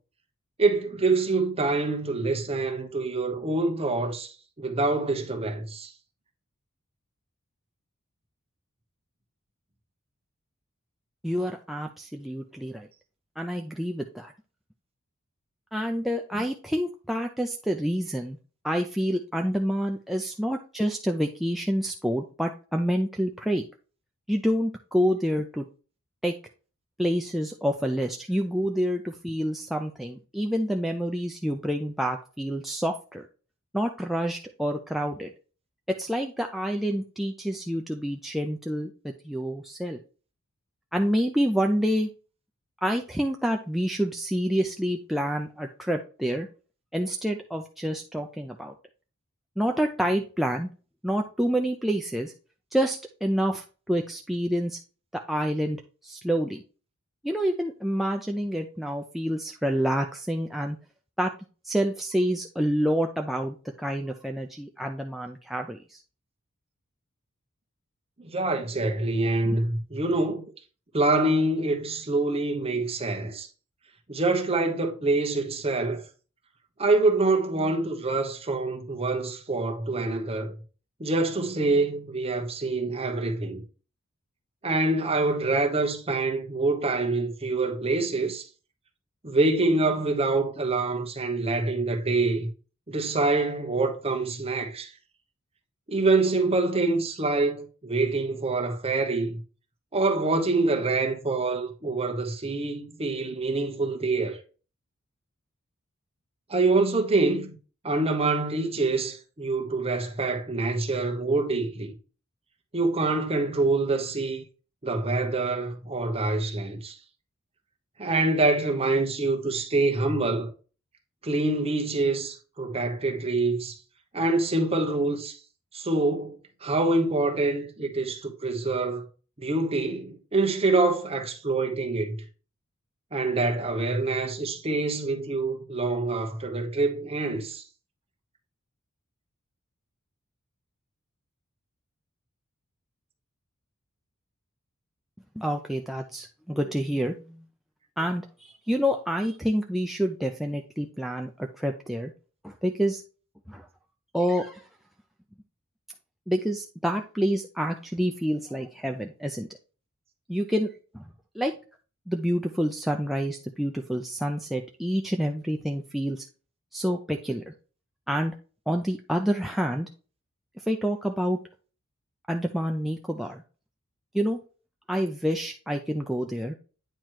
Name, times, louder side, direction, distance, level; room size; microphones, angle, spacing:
voice 1, 0.6-5.9 68.2-70.4 70.9-73.5 74.1-76.0 76.8-80.5 81.0-83.6 84.6-88.5 89.2-92.5 92.9-94.9 95.9-99.4 99.9-104.4 106.5-107.6 107.8-111.9 112.7-114.4 114.8-117.0 118.0-120.5 121.2-123.8 124.1-125.4 125.7-129.1 129.4-132.2 133.1-137.6, right 3 dB, 30° right, 1.0 m, -26 dB
voice 2, 11.2-12.9 13.4-14.3 15.7-18.4 18.6-23.6 24.3-25.7 26.2-26.4 27.0-33.2 33.7-35.3 35.9-40.0 40.9-42.1 42.8-46.5 46.9-48.7 49.6-50.7 51.0-52.3 52.7-54.8 55.1-56.6 57.2-60.8 61.2-61.3 61.6-66.0 69.5-69.6 145.4-147.4 148.0-152.1 152.4-153.0 153.5-153.7 154.1-154.7 156.3-159.5 160.3-161.0 161.3-161.5 162.1-166.3 166.7-167.5 168.1-168.3 168.7-169.9 170.6-171.4 172.3-173.4 174.1-174.4 174.9-176.5, equal, ahead, 0.4 m, -28 dB
9.0 x 3.0 x 4.6 m
head